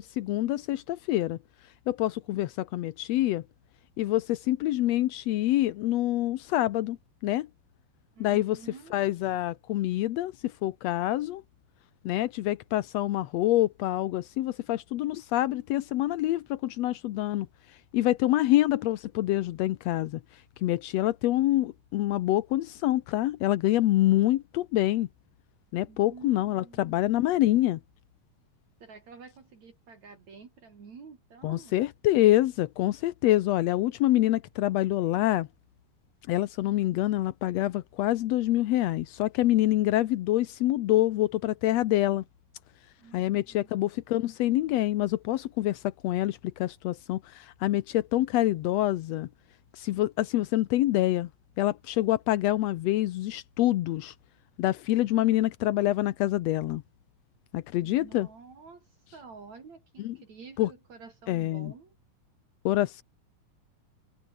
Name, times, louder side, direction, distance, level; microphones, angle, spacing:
voice 1, 0.0-1.4 1.9-3.4 4.0-7.0 7.2-7.5 8.2-8.6 8.9-11.4 12.0-17.5 17.9-20.2 20.6-25.1 25.7-27.8 31.4-35.5 36.3-42.2 43.1-49.3 49.7-51.3 51.6-54.1 54.6-56.8 57.5-58.3 60.0-60.2 60.6-60.7 61.3-61.7 62.6-63.0, left 15 dB, 80° left, 1.5 m, -26 dB
voice 2, 8.1-9.0 25.8-27.1 28.8-31.8 43.0-43.7 57.8-62.0, right 5 dB, 55° right, 4.6 m, -49 dB
omnidirectional pair, 4.0 m